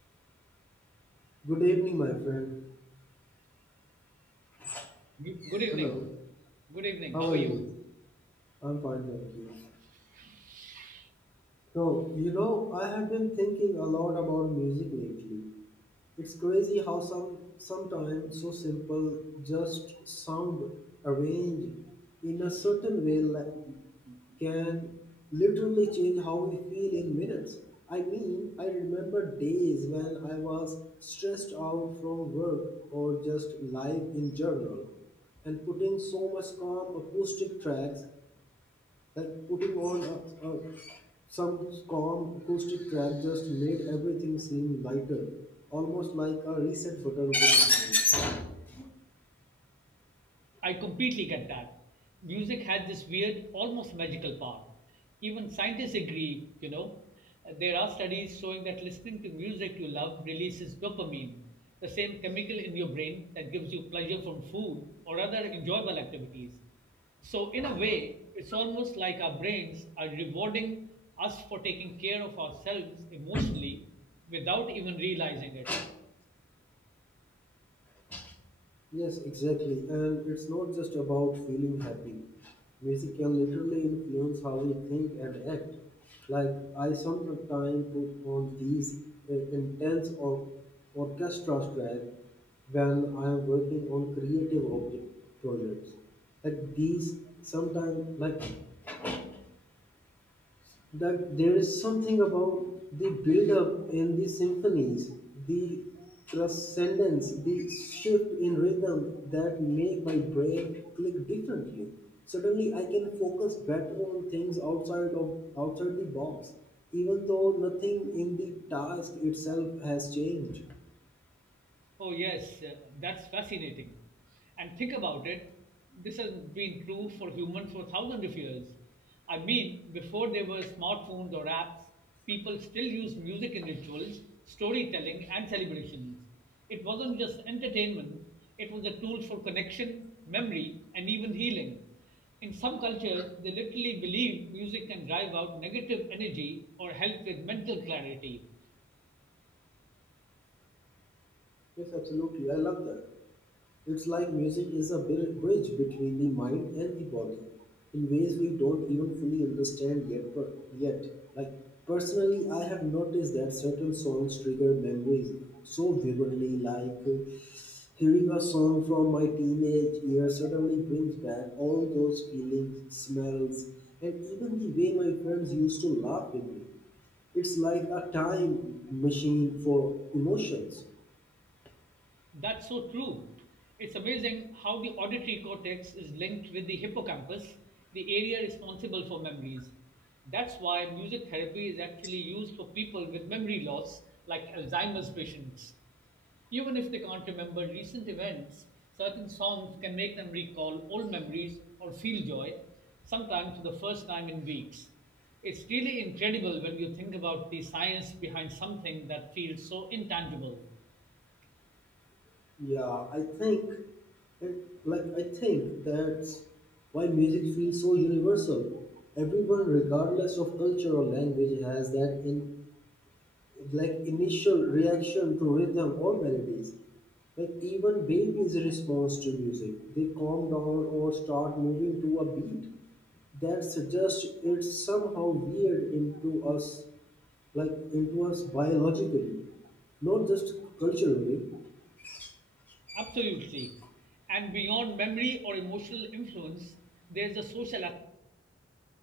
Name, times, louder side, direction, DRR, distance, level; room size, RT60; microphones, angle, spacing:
voice 1, 1.4-2.5 4.6-4.9 5.7-6.0 7.1-7.6 8.6-9.6 11.7-15.5 16.2-20.7 21.0-21.7 22.2-23.8 24.4-24.9 25.3-27.6 27.9-30.7 31.0-34.9 35.4-37.9 39.2-41.0 41.3-45.3 45.7-48.5 48.7-48.9 67.6-67.7 73.3-73.4 75.7-75.9 78.1-78.3 78.9-82.2 82.8-85.6 86.3-88.9 89.3-90.4 90.9-92.0 92.7-95.0 95.4-95.8 96.4-97.1 97.4-98.6 98.9-99.3 100.9-105.1 105.3-105.8 106.3-111.9 112.3-116.4 116.9-120.5 151.8-153.0 153.9-157.4 157.9-161.0 161.3-161.5 161.9-165.3 165.6-173.6 174.0-176.6 177.3-180.8 212.6-213.8 214.4-214.6 214.8-216.4 216.9-218.7 219.2-222.5 223.6-226.6 227.4-232.6 233.3-236.8 237.5-239.4 240.0-241.4 242.0-242.3 242.9-243.0, equal, 10° left, 2 dB, 1.0 m, -30 dB
voice 2, 5.2-6.0 6.7-7.6 10.1-11.1 24.1-24.2 50.6-51.7 52.2-54.6 55.2-56.9 57.4-61.4 61.8-66.5 67.2-70.8 71.2-73.8 74.2-75.7 122.0-123.9 124.6-125.4 126.0-128.7 129.3-131.7 132.3-134.2 134.5-136.2 136.7-138.2 138.6-141.8 142.4-148.4 182.3-183.2 183.8-187.5 187.9-189.7 190.3-194.0 194.3-195.7 196.5-198.5 199.0-202.5 203.1-204.9 205.4-210.6 242.9-243.7 244.3-246.7 247.1-247.9, right 3 dB, 45° right, 7 dB, 0.7 m, -35 dB
13.0 x 6.7 x 2.5 m, 0.81 s
head